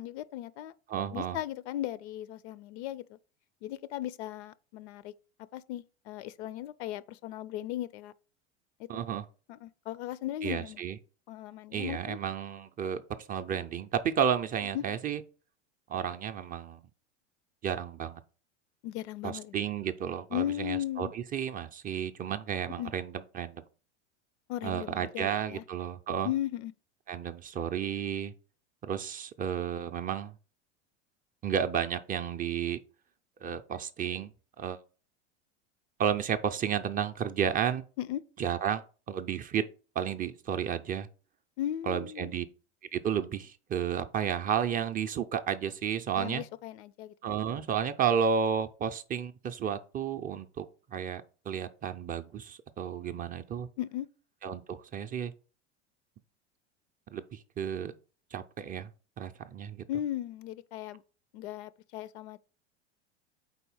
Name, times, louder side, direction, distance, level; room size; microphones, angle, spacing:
voice 1, 0.0-0.7 1.1-3.2 3.6-5.1 5.5-8.1 8.8-8.9 9.5-10.8 11.3-12.2 14.7-14.9 18.8-19.6 20.3-21.1 22.8-22.9 24.5-25.6 26.2-26.7 38.0-38.2 41.6-42.3 46.2-47.1 53.8-54.1 59.9-61.0 61.3-62.4, left 12 dB, 70° left, 0.5 m, -37 dB
voice 2, 0.9-1.4 8.9-9.2 10.4-11.0 11.7-15.2 15.9-16.8 17.6-18.2 19.2-23.6 24.6-26.3 27.1-28.3 28.8-30.3 31.4-32.8 33.4-34.3 34.6-34.8 36.0-37.8 38.4-38.8 39.1-39.7 40.0-41.1 41.9-42.5 42.9-46.4 47.2-53.7 54.4-55.3 57.1-57.9 58.3-58.9 59.2-59.8, right 8 dB, 25° right, 0.4 m, -32 dB
4.2 x 4.1 x 5.4 m
hypercardioid pair, 95°, 35 cm